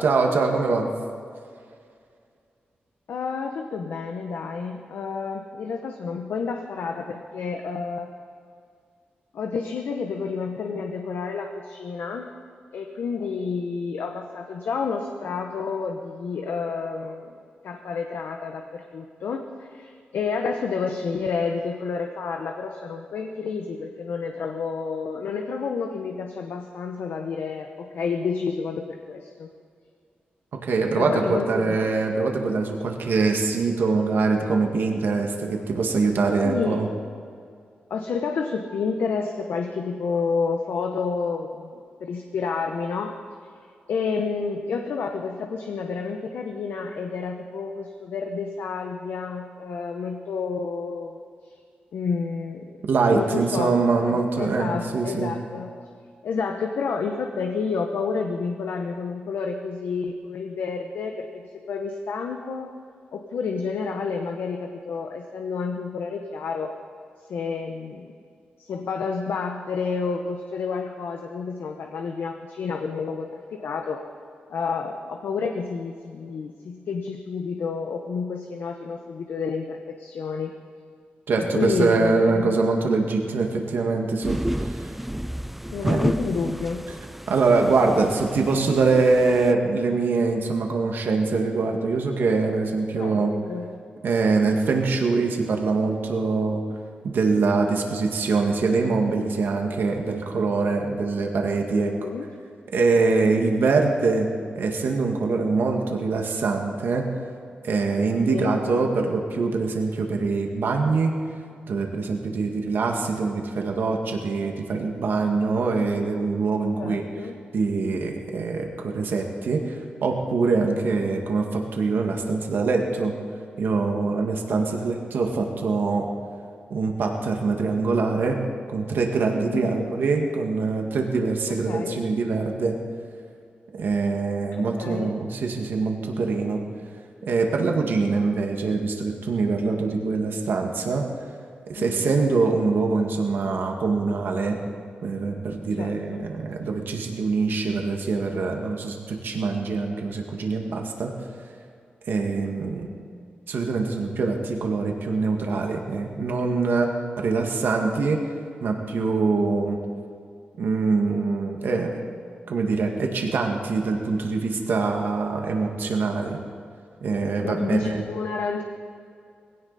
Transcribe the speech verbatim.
Ciao, ciao, come va? Uh, tutto bene, dai. Uh, in realtà sono un po' indaffarata perché uh, ho deciso che devo rimettermi a decorare la cucina e quindi ho passato già uno strato di uh, carta vetrata dappertutto e adesso devo scegliere di che colore farla, però sono un po' in crisi perché non ne trovo, non ne trovo uno che mi piace abbastanza da dire ok, ho deciso, vado per questo. Ok, e provate a Tu? guardare, provate a guardare su qualche sito, magari come Pinterest, che ti possa aiutare un po'. Sì, ho cercato su Pinterest qualche tipo foto per ispirarmi, no? E, e ho trovato questa cucina veramente carina ed era tipo questo verde salvia, eh, molto, mm, Light, non insomma, so, molto... Eh, esatto, sì, sì. esatto, esatto, però il fatto è che io ho paura di vincolarmi con un colore così come il verde, perché se poi mi stanco, oppure in generale, magari capito, essendo anche un colore chiaro, se, se vado a sbattere o succede qualcosa, comunque stiamo parlando di una cucina con un luogo trafficato, eh, ho paura che si, si, si scheggi subito o comunque si notino subito delle imperfezioni. Certo, questa è una cosa Quindi molto legittima, effettivamente, sì. sono veramente in dubbio. Allora, guarda, se ti posso dare le mie, insomma, conoscenze al riguardo, io so che, per Vai esempio, pure. eh, nel Feng Shui si parla molto della disposizione sia dei mobili sia anche del colore delle pareti, ecco. Mhm. E il verde, essendo un colore molto rilassante, è Sì? indicato per lo più, per esempio, per i bagni dove per esempio ti, ti rilassi, dove ti fai la doccia, ti, ti fai il bagno ed è un luogo in cui Certo. ti eh, resetti, oppure anche come ho fatto io la stanza da letto. Io la mia stanza da letto ho fatto un pattern triangolare con tre grandi triangoli con eh, tre diverse Ok, gradazioni di verde. Eh, ok. molto, sì, sì, sì, molto carino. Eh, per la cucina invece, visto che tu mi hai parlato di quella stanza, se- essendo un luogo insomma comunale, per, per Certo. dire eh, dove ci si riunisce per, sia per, non so se tu ci mangi anche o se cucini e basta, ehm, solitamente sono più adatti ai colori più neutrali, eh, non rilassanti, ma più, mm, eh, come dire, eccitanti dal punto di vista emozionale. Eh, va Tu dici tipo bene. un arancione.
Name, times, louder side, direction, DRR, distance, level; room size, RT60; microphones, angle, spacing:
voice 1, 0.0-0.9 30.5-36.9 52.8-55.3 81.3-84.9 85.8-86.0 87.3-93.3 94.0-96.6 97.0-101.9 102.7-104.3 104.6-107.1 107.6-111.1 111.7-117.0 117.5-123.1 123.6-126.1 126.7-128.4 128.7-132.8 133.8-136.6 137.2-141.0 141.7-144.6 145.0-151.1 152.1-152.9 153.5-156.9 157.2-158.2 158.6-159.8 160.6-162.0 162.5-166.4 167.0-168.0, right 4 dB, 80° right, 2 dB, 2.0 m, -24 dB
voice 2, 3.1-8.1 9.3-12.3 12.7-17.3 17.6-29.5 30.9-31.9 36.4-36.8 37.9-43.1 43.9-51.2 51.9-52.7 53.1-55.9 56.2-62.7 63.1-66.7 67.3-68.2 68.6-74.0 74.5-80.5 81.4-82.6 85.7-86.9 92.9-93.7 101.8-102.3 108.3-108.6 116.8-117.3 124.6-124.9 129.5-129.9 131.4-132.0 134.8-135.1 141.8-142.2 145.7-146.3 167.4-168.6, left 5 dB, 85° left, 4 dB, 1.0 m, -30 dB
sound 1, 84.2-89.5, right 1 dB, 5° right, 0.4 m, -30 dB
20.5 x 17.0 x 4.2 m, 2.3 s
wide cardioid pair, 125°, 4 cm